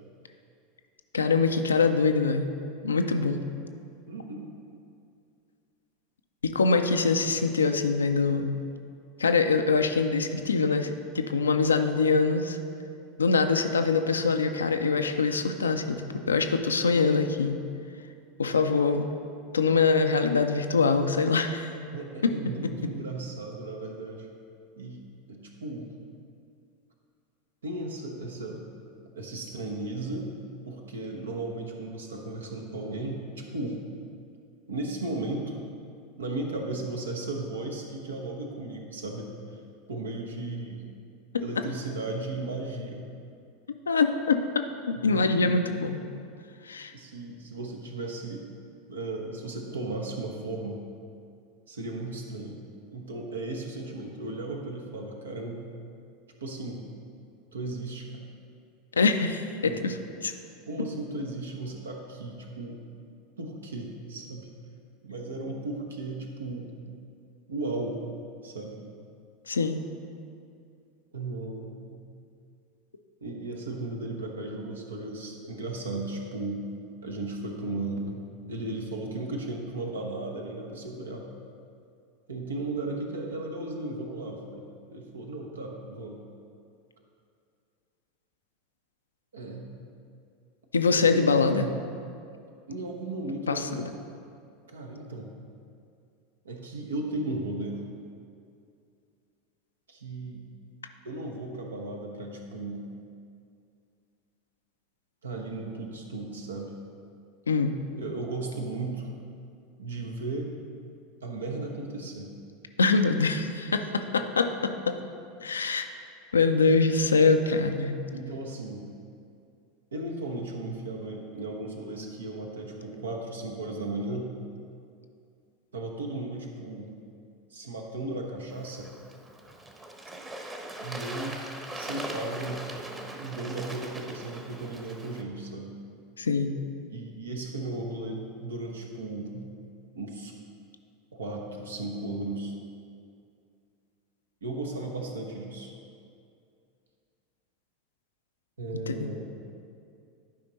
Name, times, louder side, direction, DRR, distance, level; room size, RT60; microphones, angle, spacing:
voice 1, 1.1-2.5 2.8-3.4 6.4-8.6 9.2-10.9 11.1-12.6 13.2-17.6 18.4-19.2 19.5-21.7 41.3-41.4 43.9-44.4 44.9-46.0 46.6-46.9 59.0-60.0 60.2-60.3 69.5-69.8 90.7-91.7 93.5-93.6 107.5-107.8 112.8-114.9 115.4-115.9 116.3-118.0 136.2-136.5 148.9-149.1, left 4 dB, 80° left, 7 dB, 0.4 m, -24 dB
voice 2, 4.1-4.5 21.9-24.3 24.8-25.9 27.6-28.6 29.2-30.3 30.6-33.2 33.5-33.8 34.7-35.6 36.2-39.6 39.9-40.8 41.4-43.1 44.9-45.6 46.9-48.5 48.9-50.8 51.7-52.6 52.9-55.7 56.4-56.8 57.5-58.2 59.6-59.9 60.7-62.8 63.4-64.5 65.0-66.7 67.5-68.0 68.4-68.8 71.1-72.1 73.2-76.6 77.0-78.2 78.5-81.3 82.3-86.2 89.3-89.7 90.8-91.8 92.7-93.9 94.7-95.3 96.4-97.8 99.9-100.4 101.0-102.8 105.2-106.7 107.9-109.1 109.8-110.5 111.2-112.3 118.1-118.9 119.9-124.3 125.7-126.9 127.5-128.9 130.8-131.4 131.7-132.6 133.1-135.7 136.9-139.5 139.9-140.3 141.1-142.5 144.4-145.7 148.6-149.4, right 2 dB, 75° right, 1 dB, 1.0 m, -35 dB
Bird / Water, 128.5-135.2, right 1 dB, 15° right, 1.0 m, -40 dB
11.5 x 5.1 x 4.2 m, 2.4 s
figure-of-eight pair, 80°, 0 cm